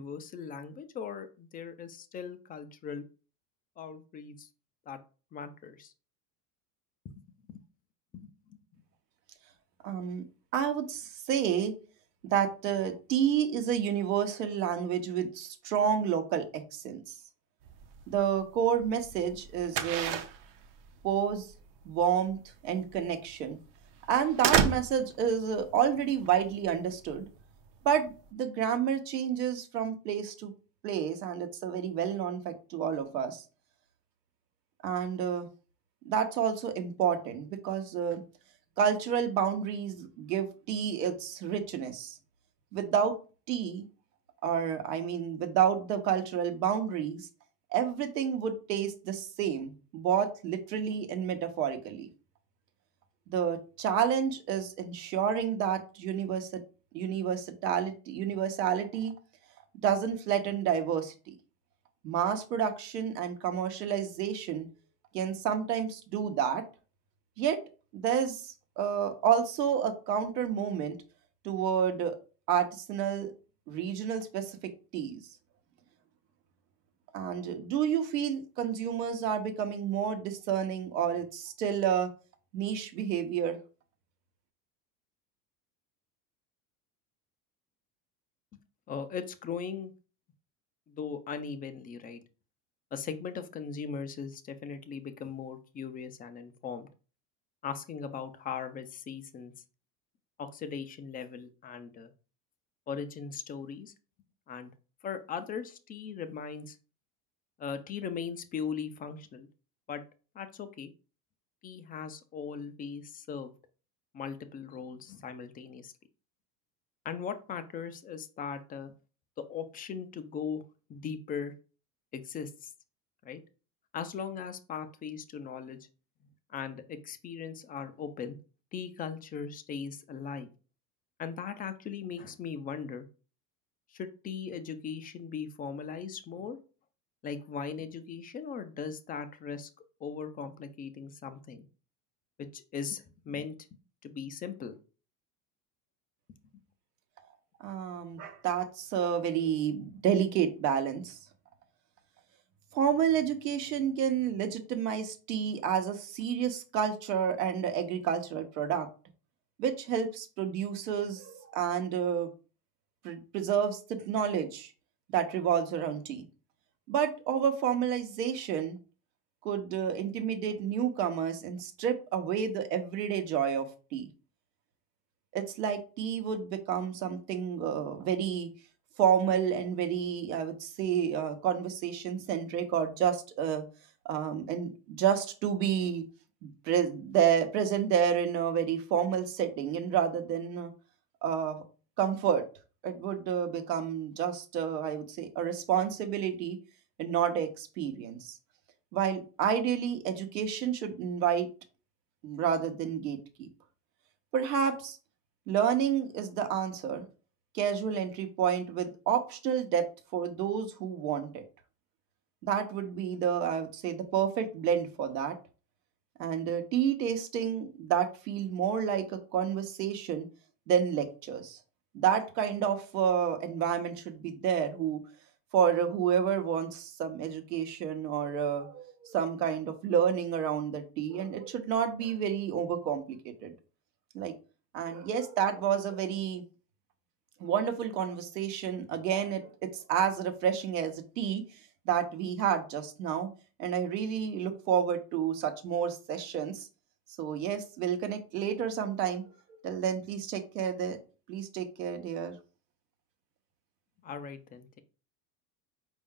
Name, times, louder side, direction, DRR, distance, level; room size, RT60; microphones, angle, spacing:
voice 1, 0.0-3.0 3.8-4.5 4.9-5.0 5.3-5.9 7.0-7.1 7.5-7.6 8.1-8.6 88.9-89.9 90.9-92.2 92.9-96.9 97.6-99.5 100.4-102.1 102.9-103.9 104.5-104.7 105.0-106.8 107.6-109.5 109.9-110.0 110.3-110.9 111.6-113.5 114.1-115.9 117.0-118.9 119.4-120.6 120.9-121.5 122.1-122.7 123.2-123.4 123.9-125.8 126.5-128.4 128.7-130.5 131.2-133.1 133.9-136.6 137.2-139.7 140.0-141.7 142.4-144.7 254.0-254.8, left 6 dB, 20° left, 10 dB, 0.3 m, -39 dB
voice 2, 9.8-10.2 10.5-11.7 12.2-17.1 18.1-20.2 21.0-21.5 21.8-23.6 24.1-27.3 27.8-30.5 30.8-33.4 34.8-35.5 36.0-38.2 38.8-42.1 42.7-43.1 43.5-43.8 44.4-47.3 47.7-52.1 53.3-56.6 56.9-59.1 59.8-61.3 62.0-64.7 65.1-66.6 67.4-67.6 67.9-71.0 71.4-72.2 72.5-73.3 73.7-74.6 74.9-75.2 77.1-82.1 82.5-83.6 147.6-151.2 152.7-158.9 159.6-162.3 163.0-164.7 165.1-166.3 166.9-168.8 169.4-174.1 175.3-178.5 179.0-183.7 184.0-186.0 186.4-190.7 191.2-191.6 192.0-192.4 192.8-196.6 197.0-198.4 198.9-201.5 202.2-203.5 204.3-205.0 205.5-207.1 207.5-209.9 210.1-211.4 212.4-215.4 216.2-220.3 220.7-221.6 221.9-225.0 225.5-233.5 234.1-234.3 234.7-236.4 237.4-241.4 241.9-243.3 243.6-246.7 247.2-249.2 249.5-251.0 251.3-252.3, right 8 dB, 90° right, 6 dB, 1.0 m, -30 dB
sound 1, 17.6-28.3, right 8 dB, 55° right, 0.7 m, -34 dB
4.4 x 2.6 x 3.6 m, 0.35 s
supercardioid pair, 95°, 47 cm